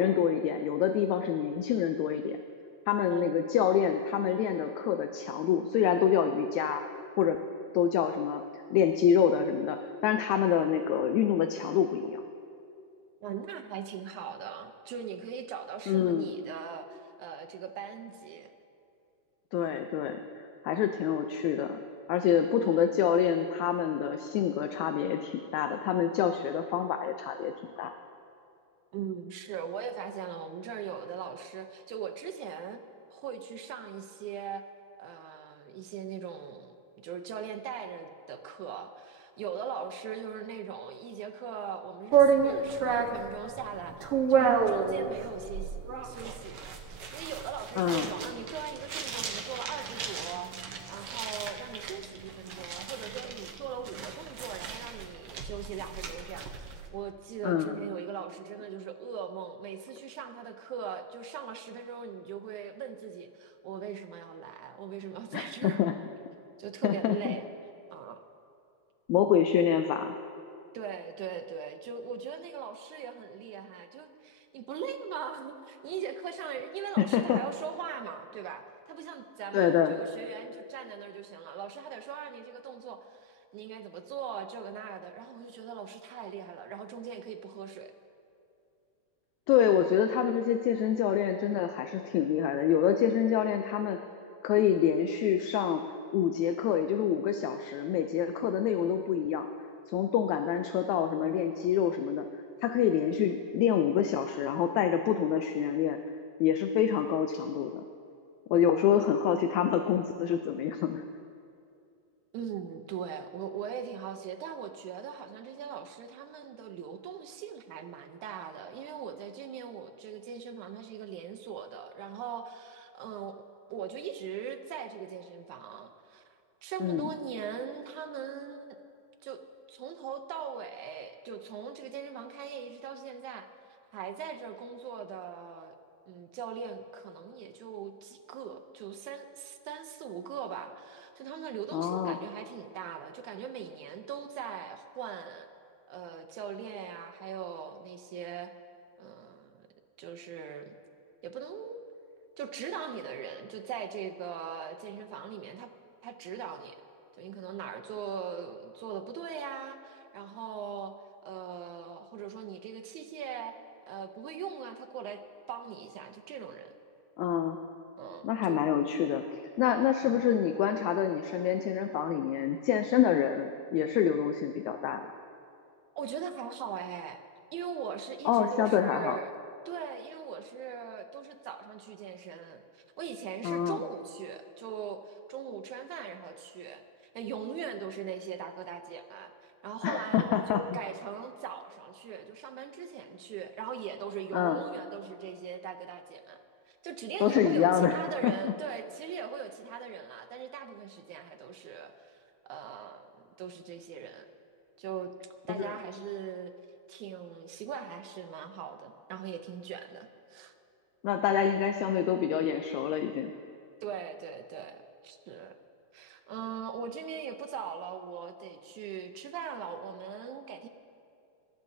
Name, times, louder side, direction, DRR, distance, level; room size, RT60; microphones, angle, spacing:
voice 1, 0.0-2.4 2.9-6.8 7.2-7.4 7.7-8.4 8.7-12.2 15.9-16.3 19.5-20.2 20.6-21.8 22.1-27.9 47.8-48.1 57.4-57.8 65.3-65.9 66.8-67.4 69.1-70.2 77.0-77.4 79.5-79.9 89.5-94.0 94.4-95.8 96.1-99.5 99.9-102.3 102.6-106.0 106.4-107.8 108.5-111.0 126.8-127.1 141.7-142.2 167.2-167.6 168.2-175.1 178.3-179.2 183.4-183.8 189.8-190.6 194.3-194.6 197.2-198.0 198.2-198.5 205.5-205.7 211.0-213.3, left 9 dB, 80° left, 7 dB, 1.9 m, -27 dB
voice 2, 13.2-18.5 22.6-22.8 28.9-32.8 33.1-34.6 35.0-65.8 66.6-67.4 67.9-68.2 70.7-87.9 100.7-101.4 109.3-109.4 112.3-123.4 123.7-126.2 126.6-128.8 129.2-129.4 129.7-133.5 133.9-135.8 136.1-145.5 145.9-148.5 149.0-149.7 150.0-150.8 151.2-151.8 152.4-155.7 156.0-156.8 157.2-160.9 161.3-163.6 163.9-165.2 165.5-166.7 168.0-168.6 170.0-170.3 176.0-177.2 177.5-179.3 179.7-186.8 187.2-196.4 196.7-202.2 202.5-203.0 203.4-204.3 204.8-206.5 206.9-210.5 213.8-215.6 215.9-220.7, right 8 dB, 85° right, 6 dB, 2.2 m, -40 dB
sound 1, 42.1-56.9, right 7 dB, 65° right, 1.6 m, -31 dB
25.5 x 13.5 x 2.7 m, 2.5 s
omnidirectional pair, 3.4 m